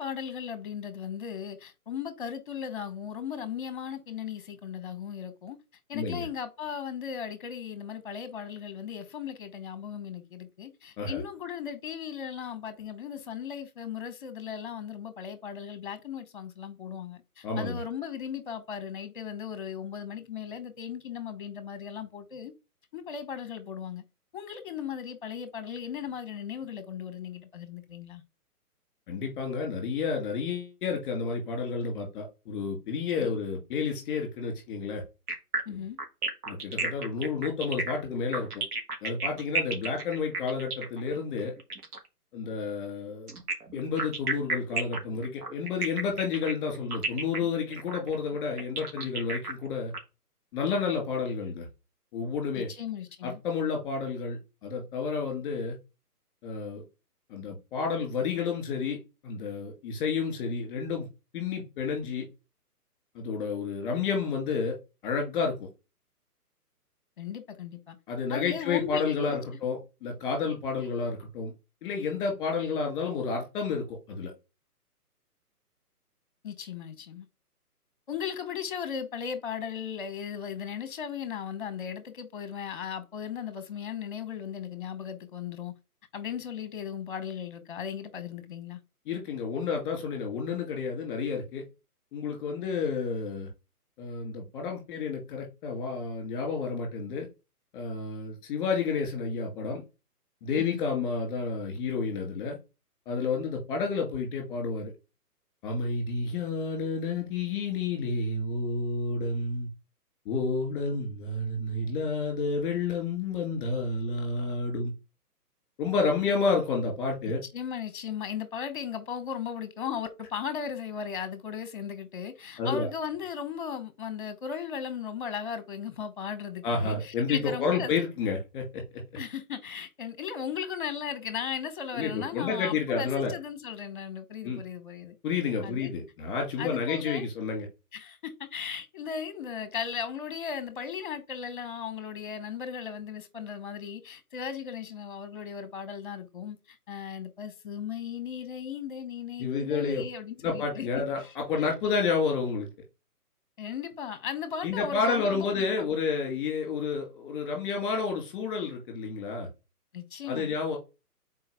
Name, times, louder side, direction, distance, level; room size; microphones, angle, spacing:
voice 1, 0.0-5.6 5.9-22.5 22.9-24.0 24.3-28.2 33.2-33.3 35.7-36.0 52.5-53.4 67.2-68.0 68.3-69.4 76.4-77.3 78.1-85.7 86.1-88.8 100.6-100.8 117.5-127.9 129.2-135.2 135.6-135.9 136.6-137.3 137.9-150.9 151.2-151.7 153.6-155.7 159.9-160.5, left 8 dB, 35° left, 1.0 m, -37 dB
voice 2, 5.9-6.3 11.0-11.2 17.4-17.8 29.1-35.0 36.5-38.6 39.0-41.5 42.3-43.3 43.7-49.9 50.5-51.7 52.1-52.7 53.2-55.8 56.4-56.8 57.3-59.0 59.2-61.1 61.3-62.3 63.1-64.8 65.0-65.7 68.1-71.5 71.8-74.3 89.1-91.6 92.1-93.5 94.0-97.3 97.7-99.8 100.4-102.6 103.1-104.9 105.6-109.7 110.3-114.9 115.8-117.4 122.6-122.9 126.6-128.6 131.9-133.3 134.4-134.6 135.2-137.7 149.4-150.0 150.4-152.7 154.6-159.5 160.3-160.8, left 5 dB, 15° left, 2.2 m, -30 dB
sound 1, 35.3-42.1 43.3-50.0, right 3 dB, 70° right, 1.7 m, -33 dB
4.5 x 4.3 x 4.9 m
hypercardioid pair, 165°, 47 cm